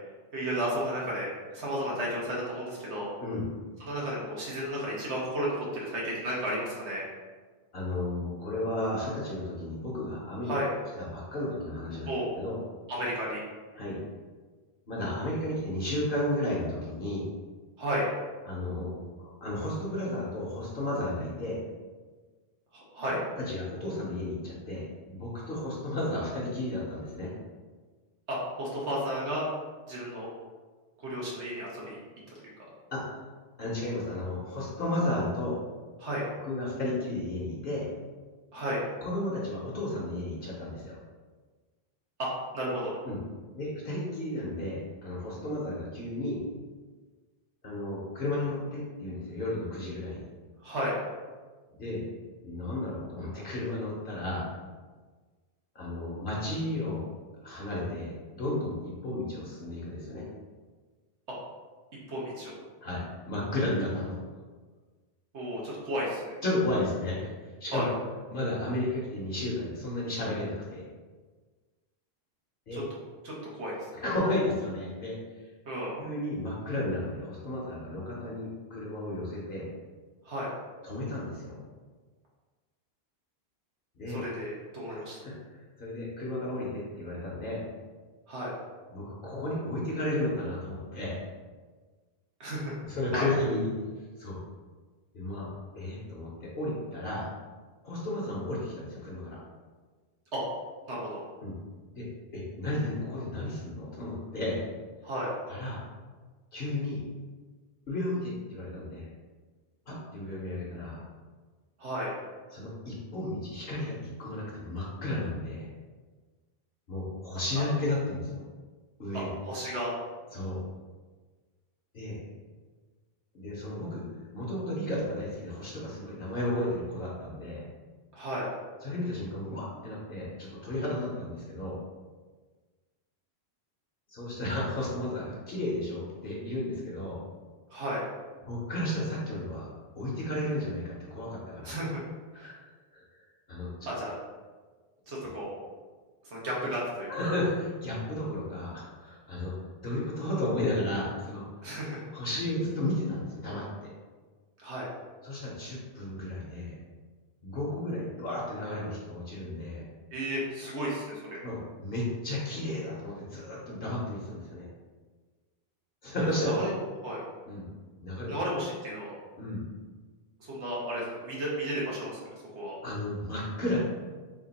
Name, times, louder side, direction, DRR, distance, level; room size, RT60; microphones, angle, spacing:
voice 1, 0.3-3.1 3.8-7.0 10.4-10.7 12.1-12.2 12.9-13.4 17.8-18.1 22.7-23.2 28.3-29.5 29.9-30.3 31.0-32.0 36.0-36.3 38.5-38.8 42.2-42.9 50.6-50.9 61.3-61.4 62.1-62.5 65.3-66.3 67.7-67.9 72.7-72.8 73.2-73.9 75.6-76.0 80.2-80.5 84.1-85.2 88.3-88.5 92.4-92.7 93.1-93.3 100.3-100.5 100.9-101.2 105.0-105.3 111.8-112.1 117.6-117.7 119.1-119.9 128.1-128.5 137.7-138.0 141.6-142.0 142.3-142.5 143.8-144.1 145.1-145.5 146.2-147.1 151.6-152.4 154.6-154.9 160.1-161.4 166.5-166.7 167.0-167.2 168.3-169.1 170.4-172.2 172.5-172.7, equal, 90° right, -5 dB, 1.3 m, -33 dB
voice 2, 7.7-10.5 11.0-12.1 12.4-12.6 13.7-14.0 14.9-17.3 18.4-21.6 23.4-27.3 32.9-33.1 33.6-35.6 36.4-37.9 39.0-41.0 43.0-43.2 43.5-46.4 47.6-50.3 51.7-52.0 52.4-54.5 55.7-57.1 57.4-60.2 62.8-64.2 66.4-67.9 68.3-70.8 72.7-72.8 73.9-75.2 76.0-79.7 80.8-81.6 84.0-84.2 84.9-87.6 88.9-91.2 92.8-93.7 94.2-94.4 95.1-97.3 97.8-99.4 101.4-101.5 101.9-102.1 102.3-104.6 105.5-105.8 106.5-107.0 107.9-109.1 109.9-111.0 112.5-115.7 116.9-118.4 119.0-119.3 120.3-120.6 121.9-122.2 123.3-124.0 124.3-127.6 128.8-131.8 134.1-137.2 138.4-139.7 139.9-141.7 142.3-142.5 142.9-143.0 143.5-143.9 147.1-149.5 149.8-151.4 152.1-153.6 155.2-156.7 157.4-159.9 161.4-164.7 166.0-166.6 167.5-167.7 168.0-168.4 169.4-169.6 172.8-173.8, left 1 dB, 55° left, -5 dB, 0.9 m, -33 dB
3.5 x 2.4 x 4.0 m, 1.4 s
omnidirectional pair, 1.1 m